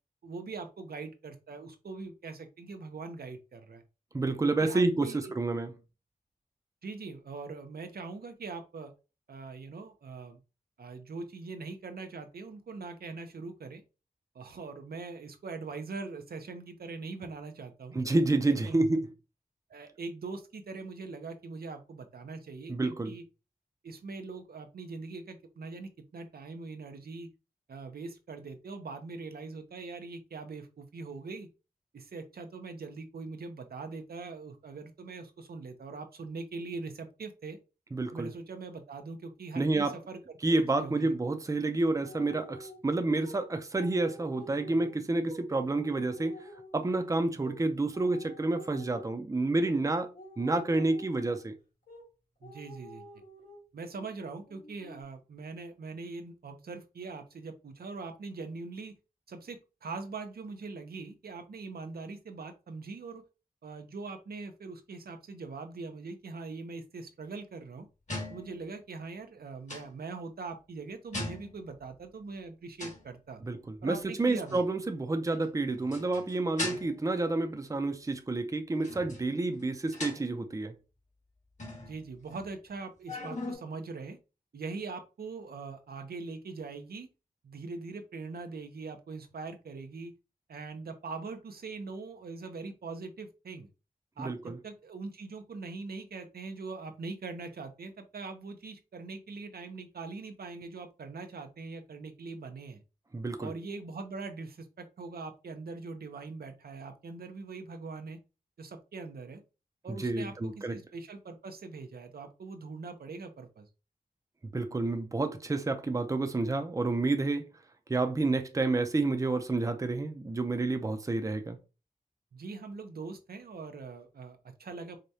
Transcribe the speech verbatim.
वो भी आपको गाइड करता है, उसको भी कह सकते हैं कि भगवान गाइड कर रहा है। बिल्कुल, तो अब ऐसे ही ध्यान कोशिश कोई करूँगा मैं। जी, जी और मैं चाहूँगा कि आप अ, यू नो अ अ, जो चीज़ें नहीं करना चाहते हैं, उनको ना कहना शुरू करें और मैं इसको एडवाइज़र सेशन की तरह नहीं बनाना चाहता हूँ। जी, जी, जी, जी। लेकिन अ, एक दोस्त की तरह मुझे लगा कि मुझे आपको बताना चाहिए बिल्कुल, क्योंकि इसमें लोग अपनी ज़िंदगी का कित ना जाने कितना टाइम, एनर्जी अ, वेस्ट कर देते हैं और बाद में रियलाइज़ होता है यार ये क्या बेवकूफ़ी हो गई। इससे अच्छा तो मैं जल्दी कोई मुझे बता देता अ, अगर तो मैं उसको सुन लेता और आप सुनने के लिए रिसेप्टिव थे, तो मैंने बिल्कुल। सोचा मैं बता दूँ क्योंकि हर नहीं, कोई सफ़र आपकी करता है ये इन बात चीज़ों के मुझे लिए। बहुत सही लगी और ऐसा मेरा अक्स मतलब मेरे साथ अक्सर ही ऐसा होता है कि मैं किसी न किसी प्रॉब्लम की वजह से अपना काम छोड़ के दूसरों के चक्कर में फँस जाता हूँ, मेरी ना ना करने की वजह से। जी, जी, जी, जी। मैं समझ रहा हूँ क्योंकि अ, मैंने मैंने ये ऑब्ज़र्व किया आपसे जब पूछा और आपने जेन्युइनली सबसे ख़ास बात जो मुझे लगी कि आपने ईमानदारी से बात समझी और अ, जो आपने फिर उसके हिसाब से जवाब दिया मुझे कि हाँ, ये मैं इससे स्ट्रगल कर रहा हूँ। तो मुझे लगा कि हाँ यार अ, मैं मैं होता आपकी जगह तो मुझे भी कोई बताता तो मैं एप्रिशिएट करता बिल्कुल, और मैं आपने सच में इस किया भी। प्रॉब्लम से बहुत ज़्यादा पीड़ित हूँ, मतलब आप ये मान लो कि इतना ज़्यादा मैं परेशान हूँ इस चीज़ को लेके कि मेरे साथ डेली बेसिस पे ये चीज़ होती है। जी, जी। बहुत अच्छा आप इस बात को समझ रहे हैं। यही आपको अ, आगे लेके जाएगी, धीरे-धीरे प्रेरणा देगी, आपको इंस्पायर करेगी एंड द पावर टू से no is a very positive thing. आप जब बिल्कुल, तक उन चीज़ों को नहीं, नहीं कहते हैं जो आप नहीं करना चाहते हैं, तब तक आप वो चीज़ करने के लिए टाइम निकाल ही नहीं पाएँगे जो आप करना चाहते हैं या करने के लिए बने हैं। बिल्कुल, और ये एक बहुत बड़ा डिसरिस्पेक्ट होगा आपके अंदर जो डिवाइन बैठा है, आपके अंदर भी वही भगवान है, जो सबके अंदर है और जी, उसने आपको एकदम किसी करेक्ट। स्पेशल पर्पज़ से भेजा है, तो आपको वो ढूँढना पड़ेगा पर्पज़। बिल्कुल, मैं बहुत अच्छे से आपकी बातों को समझा और उम्मीद है कि आप भी नेक्स्ट टाइम ऐसे ही मुझे और समझाते रहें, जो मेरे लिए बहुत सही रहेगा। जी, हम लोग दोस्त हैं और अ, अ, अच्छा लगा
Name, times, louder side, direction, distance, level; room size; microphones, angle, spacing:
voice 1, 0.2-3.8 4.4-5.3 6.8-8.9 9.3-10.4 10.8-13.8 14.3-18.0 18.5-18.8 19.7-23.2 23.8-27.3 27.7-31.5 31.9-37.6 38.1-40.2 40.5-41.1 52.4-53.0 53.7-58.9 59.3-63.2 63.6-67.9 68.3-73.4 73.8-74.6 76.7-76.8 81.9-84.2 84.5-87.1 87.4-90.1 90.5-93.7 94.2-102.8 103.4-108.2 108.6-109.4 109.8-113.7 122.3-125.0, right 4 dB, 80° right, 0.6 m, -42 dB
voice 2, 4.1-5.7 17.9-19.1 22.7-23.2 37.9-38.3 39.6-39.9 40.4-46.4 46.7-50.1 50.4-51.5 73.4-80.7 94.2-94.6 103.1-103.5 109.9-110.8 114.5-117.5 117.9-121.6, right 2 dB, 20° right, 0.5 m, -29 dB
sound 1, 42.0-42.8 43.2-43.5 43.8-45.5 45.8-46.8 47.4-47.6 47.9-49.2 49.6-49.8 50.1-51.5 51.9-52.1 52.4-53.7 53.9-54.1 54.5-55.0, left 1 dB, 80° left, 1.6 m, -49 dB
sound 2, 68.1-68.6 69.7-69.9 71.1-71.7 72.8-73.1 73.5-73.6 74.5-74.6 75.3-75.4 75.8-77.1 78.8-79.2 79.6-79.7 79.9-80.4 81.6-82.7 83.1-83.6, left 2 dB, 50° left, 1.6 m, -39 dB
4.9 x 2.2 x 2.7 m
wide cardioid pair, 105°, 15 cm